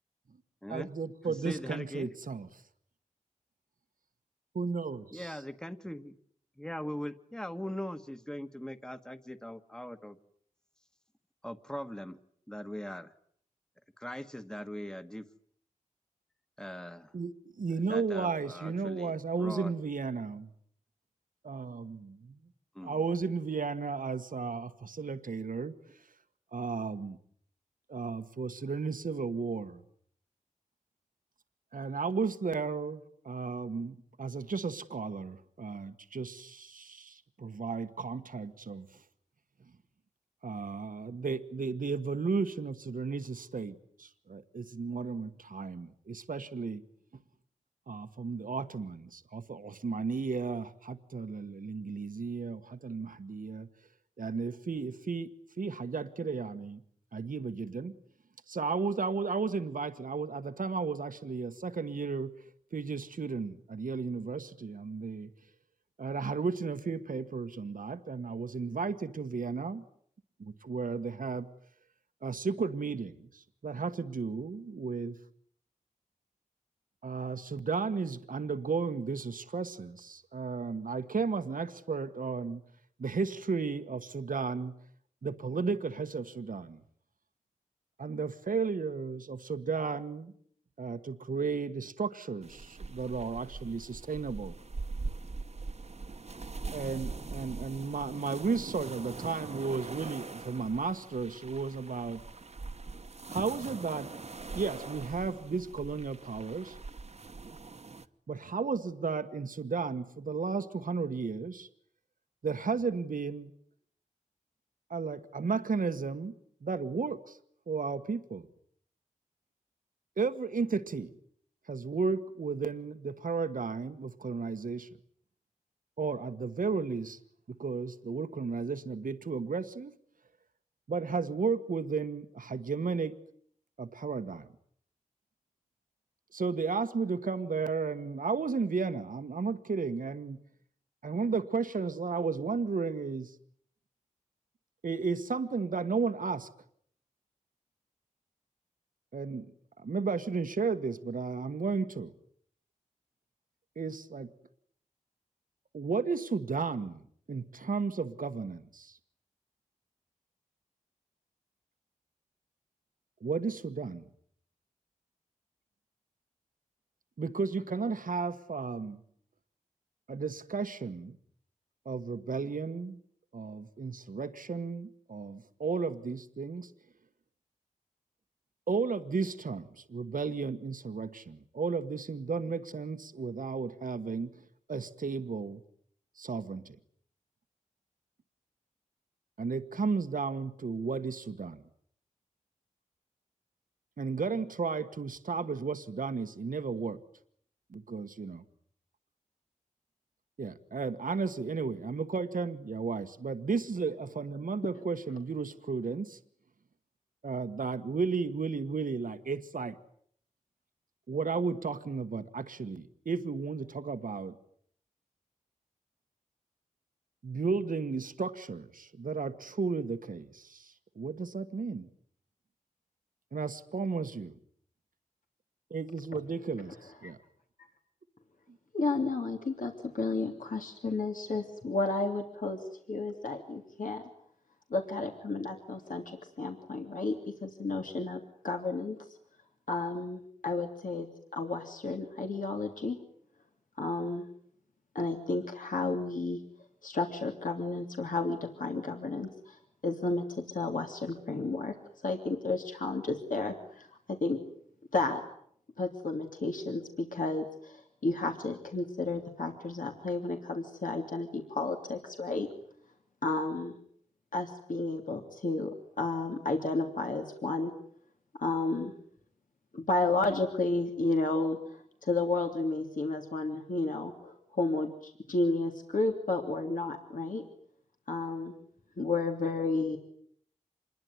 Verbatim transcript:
uh, the, for this country itself. Who knows? Yeah, the country. Yeah, we will. Yeah, who knows is going to make us exit out, out of a problem that we are, a crisis that we are deep. Uh, you know, Wise. You know, Wise. I was in Vienna. Um, mm. I was in Vienna as a facilitator um, uh, for Sudanese Civil War, and I was there um, as a, just a scholar uh, to just provide context of uh, the, the the evolution of Sudanese state uh, is in modern time, especially uh, from the Ottomans, Othmaniya, حتى الإنجليزية وحتى المهدية. يعني في في في حاجات كده يعني عجيبة جدا. So I was I was I was invited. I was at the time I was actually a second year PhD student at Yale University, and the and I had written a few papers on that, and I was invited to Vienna, which where they have uh, secret meetings that had to do with uh, Sudan is undergoing these stresses. Um, I came as an expert on the history of Sudan, the political history of Sudan, and the failures of Sudan uh, to create the structures that are actually sustainable. And and, and my, my research at the time was really, for my master's, was about how is it that, yes, we have these colonial powers, but how is it that in Sudan, for the last two hundred years, there hasn't been a, like a mechanism that works for our people? Every entity has worked within the paradigm of colonization, or at the very least, because the word colonization is a bit too aggressive, but has worked within a hegemonic uh, paradigm. So they asked me to come there, and I was in Vienna, I'm, I'm not kidding, and, and one of the questions that I was wondering is, is something that no one asked. And maybe I shouldn't share this, but I, I'm going to. It's like, what is Sudan in terms of governance? What is Sudan? Because you cannot have um, a discussion of rebellion, of insurrection, of all of these things. All of these terms, rebellion, insurrection, all of these things don't make sense without having a stable sovereignty. And it comes down to what is Sudan. And Garang tried to establish what Sudan is. It never worked because, you know, yeah, and honestly, anyway, I'm a Khoisan, yeah, wise. But this is a, a fundamental question of jurisprudence uh, that really, really, really, like, it's like, what are we talking about actually? If we want to talk about building structures that are truly the case, what does that mean? And I promise you, it is ridiculous. Yeah. Yeah, no, I think that's a brilliant question. It's just what I would pose to you is that you can't look at it from an ethnocentric standpoint, right? Because the notion of governance, um, I would say it's a Western ideology. Um, and I think how we structure governance or how we define governance is limited to a Western framework. So I think there's challenges there. I think that puts limitations because you have to consider the factors at play when it comes to identity politics, right? Um, us being able to um, identify as one. Um, biologically, you know, to the world we may seem as one, you know, homogeneous group, but we're not, right? Um, we're very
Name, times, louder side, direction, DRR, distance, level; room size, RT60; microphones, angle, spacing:
voice 1, 0.7-2.6 4.5-5.4 17.1-20.5 21.4-22.4 22.8-26.0 26.5-27.2 27.9-29.8 31.7-39.0 40.4-46.8 47.9-53.7 54.2-55.3 55.6-56.8 57.1-57.9 58.5-62.4 62.7-65.3 66.0-69.8 70.4-71.5 72.2-75.2 77.0-82.6 83.0-84.7 85.2-86.8 88.0-90.3 90.8-94.6 96.7-102.2 103.3-104.1 104.5-106.8 108.3-111.7 112.4-113.5 114.9-116.3 116.6-117.4 117.7-118.5 120.2-121.1 121.7-124.9 126.0-127.2 127.5-129.9 130.9-133.2 133.8-134.5 136.3-140.4 141.0-143.4 144.8-146.5 149.1-149.5 149.8-152.1 153.8-154.3 155.7-157.0 157.3-159.0 163.2-164.0 167.2-169.0 170.1-171.2 171.8-173.0 173.3-176.7 178.7-184.4 184.7-185.6 186.2-186.8 189.4-191.6 194.0-197.0 197.7-198.4 200.4-206.2 207.2-209.8 211.1-214.3 217.2-221.9 223.3-224.3 225.7-227.2 228.5-228.6, right 5 dB, 80° right, 9 dB, 1.4 m, -34 dB
voice 2, 1.3-2.1 5.1-6.1 6.6-10.2 11.4-12.2 12.5-13.1 14.0-15.2 16.6-17.1 17.9-19.1 19.4-19.7 22.7-23.0, equal, 5° left, 9 dB, 1.4 m, -40 dB
sound 1, 92.4-108.1, right 3 dB, 55° right, 1.2 m, -42 dB
voice 3, 228.7-234.0 234.7-239.0 239.7-243.0 243.8-244.2 244.9-246.4 246.8-251.7 252.0-254.4 254.9-255.2 255.8-262.5 263.2-263.7 264.3-267.7 268.4-268.9 269.7-277.4 278.1-278.5 279.0-280.0, left 3 dB, 75° left, 3 dB, 3.0 m, -32 dB
27.5 x 21.5 x 9.5 m, 0.65 s
wide cardioid pair, 80°, 14 cm